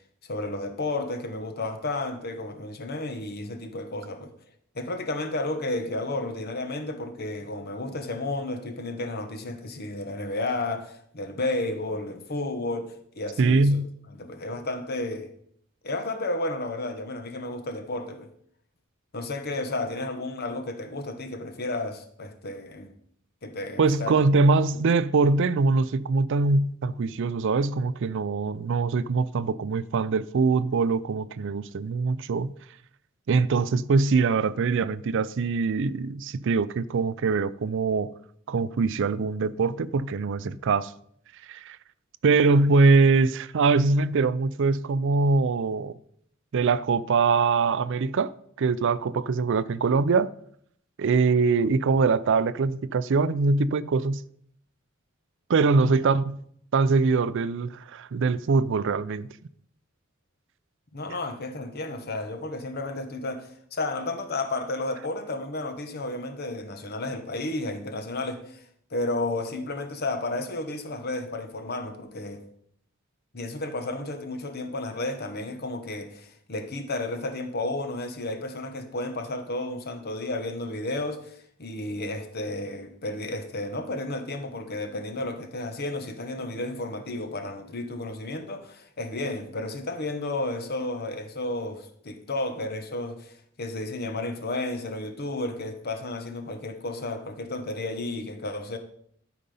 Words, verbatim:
sobre los deportes, que me gusta bastante, como te mencioné, y ese tipo de cosas, pues. Es prácticamente algo que, que hago rutinariamente porque como me gusta ese mundo, estoy pendiente de las noticias que sí, de la N B A, del béisbol, del fútbol, y así, eso, Sí, pues, es bastante, es bastante bueno, la verdad. Yo, bueno, a mí que me gusta el deporte, pues. No sé qué, o sea, ¿tienes algún, algo que te gusta a ti, que prefieras, este, que te, que pues te con temas de deporte no, no soy como tan, tan juicioso, ¿sabes? Como que no, no soy como tampoco muy fan del fútbol o como que me guste mucho. Entonces, pues sí, la verdad te diría mentira si, si te digo que como que veo como con juicio algún deporte, porque no es el caso. Pero pues a veces me entero mucho, es como de la Copa América, que es la copa que se juega aquí en Colombia, eh, y como de la tabla de clasificaciones, ese tipo de cosas. Pero no soy tan, tan seguidor del, del fútbol realmente. No, no, es que te entiendo, o sea, yo porque simplemente estoy tan, o sea, no tanto aparte de los deportes, también veo noticias obviamente nacionales del país e internacionales, pero simplemente, o sea, para eso yo utilizo las redes, para informarme, porque pienso que el pasar mucho, mucho tiempo en las redes también es como que le quita, le resta tiempo a uno, es decir, hay personas que pueden pasar todo un santo día viendo videos y este, perdi- este, no perdiendo el tiempo porque dependiendo de lo que estés haciendo, si estás viendo videos informativos para nutrir tu conocimiento, es bien, pero si estás viendo esos, esos TikTokers, esos que se dicen llamar influencers o YouTubers que pasan haciendo cualquier cosa, cualquier tontería allí, que entonces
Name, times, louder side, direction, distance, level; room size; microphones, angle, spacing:
voice 1, 0.3-4.3 4.7-13.8 14.2-15.3 15.8-18.3 19.1-22.9 23.4-24.1 24.7-24.8 55.7-56.1 60.9-68.6 68.9-72.4 73.3-93.3 93.6-98.8, left 2 dB, 50° left, 1.2 m, -32 dB
voice 2, 13.4-13.9 23.8-32.5 33.3-38.1 38.5-40.9 41.5-41.8 42.2-46.0 46.5-48.3 48.6-50.3 51.0-54.2 55.5-56.4 56.7-59.3, right 4 dB, 60° right, 0.4 m, -23 dB
12.5 x 5.1 x 5.4 m
head